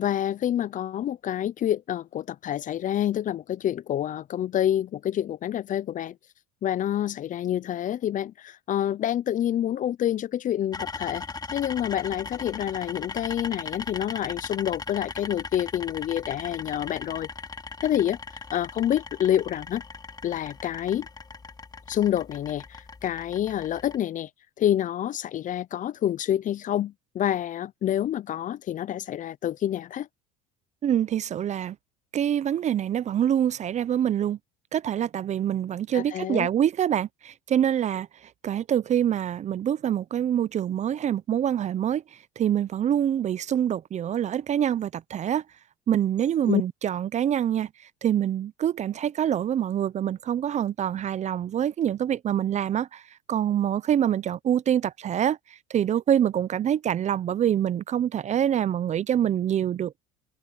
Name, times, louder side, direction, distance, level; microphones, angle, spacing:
voice 1, 0.0-6.2 6.6-11.2 11.5-17.3 17.8-18.2 18.5-19.8 20.2-21.1 21.9-24.3 24.6-30.1 35.9-36.5 46.5-46.6, left 11 dB, 40° left, 0.6 m, -27 dB
sound 1, 10.7-24.0, left 4 dB, 20° left, 2.5 m, -39 dB
voice 2, 30.8-31.8 32.1-34.4 34.7-38.1 38.4-42.0 42.4-45.4 45.9-47.7 48.0-53.0 53.3-55.4 55.7-59.9, right 10 dB, 35° right, 0.6 m, -25 dB
supercardioid pair, 90°, 21 cm